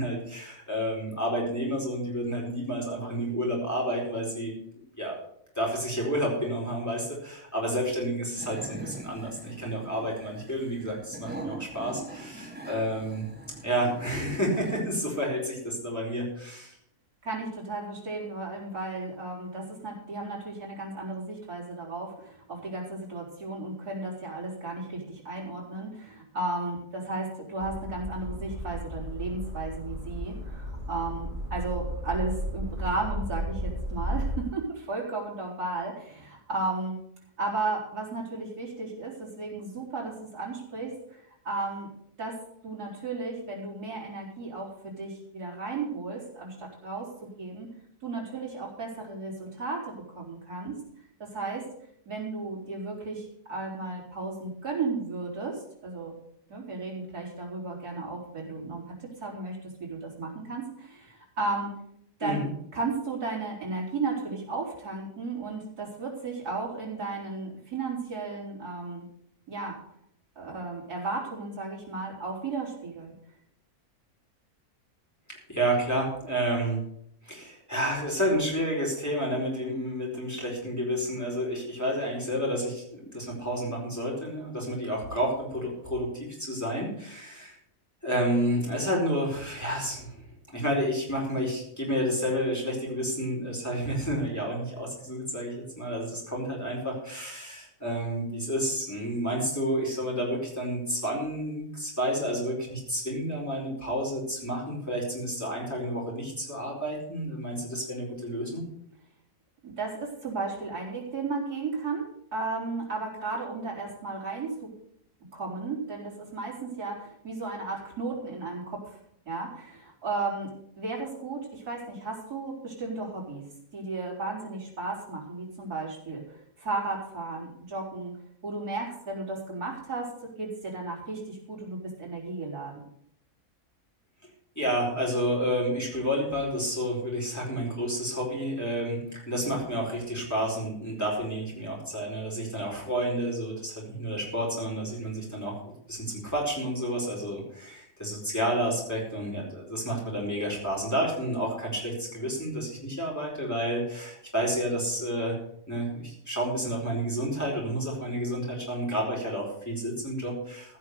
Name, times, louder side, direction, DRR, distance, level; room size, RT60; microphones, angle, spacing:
voice 1, 0.0-4.5 5.0-5.1 5.5-13.2 13.6-16.7 62.2-62.5 75.5-76.8 77.2-86.1 86.4-87.6 88.0-90.2 90.5-108.6 134.5-155.4 155.7-160.8, equal, 10° left, -3 dB, 4.7 m, -30 dB
sound 1, 8.3-14.8, right 2 dB, 5° right, 2.5 m, -42 dB
voice 2, 17.2-37.0 37.4-41.9 42.2-42.4 42.6-47.7 48.0-50.7 51.2-51.6 52.1-56.1 56.5-61.7 62.2-62.4 62.7-69.0 69.5-69.7 70.4-73.1 109.6-112.0 112.3-114.7 115.3-119.0 119.2-120.5 120.8-123.4 123.7-128.1 128.4-130.1 130.4-132.8, right 3 dB, 80° right, -5 dB, 4.8 m, -34 dB
sound 2, 27.6-34.4, equal, 45° right, 6.0 m, -34 dB
15.5 x 6.1 x 8.2 m, 0.73 s
omnidirectional pair, 1.6 m